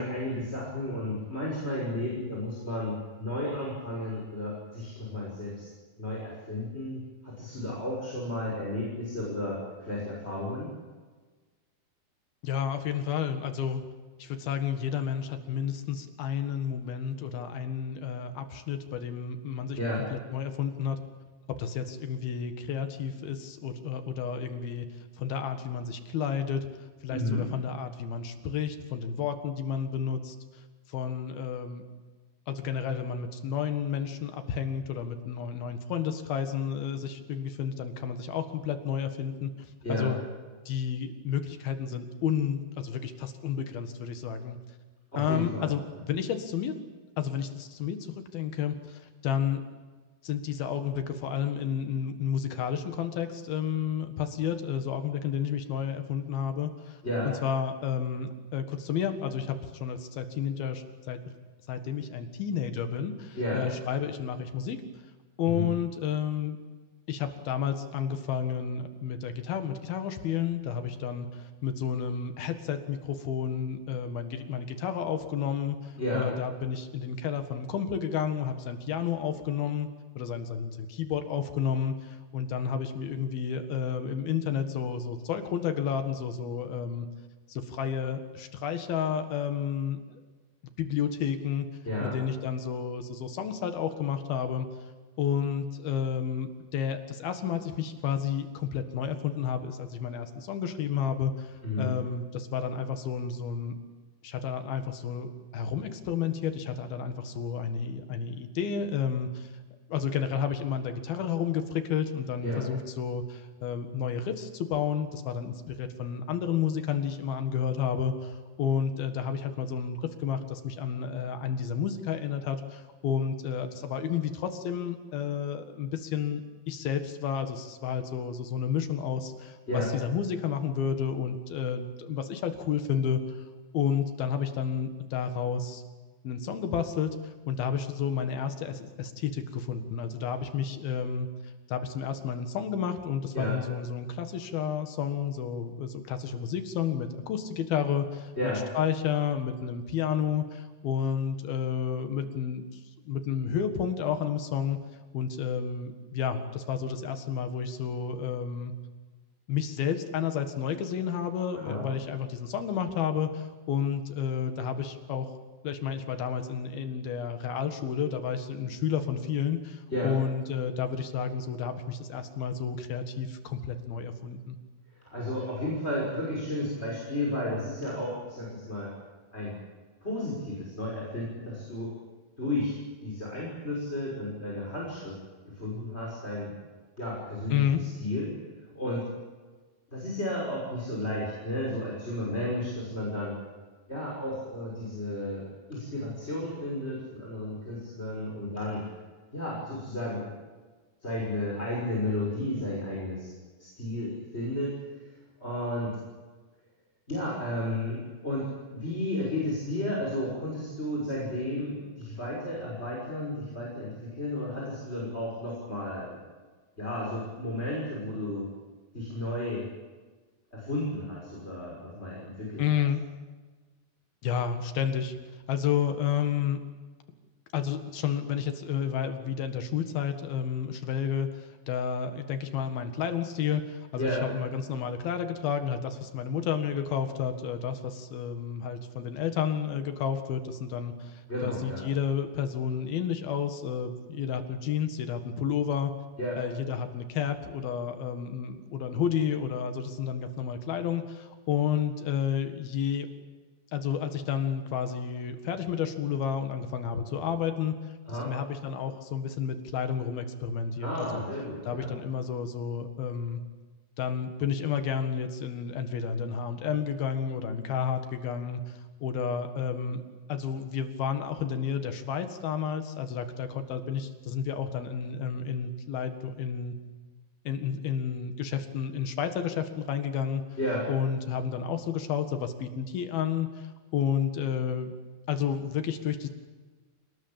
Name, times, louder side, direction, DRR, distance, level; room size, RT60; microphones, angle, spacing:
voice 1, 0.0-5.7 6.0-10.7 19.8-20.1 27.1-27.4 39.8-40.1 45.1-45.7 57.0-57.3 63.3-63.7 65.4-65.7 76.0-76.3 91.8-92.2 101.6-101.9 112.4-112.7 129.7-129.9 143.3-143.6 148.4-148.6 161.6-161.9 169.9-170.1 175.1-178.9 179.3-179.5 180.0-181.9 182.4-185.1 185.4-186.5 187.0-188.3 188.7-189.1 189.9-193.4 193.9-198.9 199.3-200.4 201.0-203.3 203.6-204.8 205.4-206.0 207.1-216.2 216.8-218.5 218.9-219.6 220.5-222.8 234.0-234.3 241.3-241.8 246.2-246.4 258.1-258.3 260.8-261.9 280.6-280.8, left 1 dB, 15° left, -3 dB, 6.1 m, -33 dB
voice 2, 12.4-13.8 14.2-19.8 20.1-21.0 21.5-24.9 25.2-26.7 27.0-30.4 30.9-31.8 32.5-40.2 40.7-44.6 45.2-45.8 46.1-46.8 47.2-49.6 50.2-57.0 57.2-61.2 61.7-64.8 65.4-66.6 67.1-79.9 80.2-87.1 87.5-90.2 90.8-91.7 92.0-94.7 95.2-103.7 104.2-109.5 109.9-133.4 133.7-135.8 136.2-141.3 141.7-154.8 155.1-158.7 159.5-165.3 165.6-174.6 187.5-187.8 222.6-223.0 224.2-225.2 225.5-226.6 227.5-245.9 246.4-253.1 253.7-257.9 258.2-261.2 261.7-263.4 264.0-270.0 270.3-276.8 277.5-280.4 280.9-284.9 285.3-286.3, left 8 dB, 90° left, 8 dB, 3.6 m, -31 dB
27.5 x 20.0 x 8.8 m, 1.3 s
omnidirectional pair, 4.2 m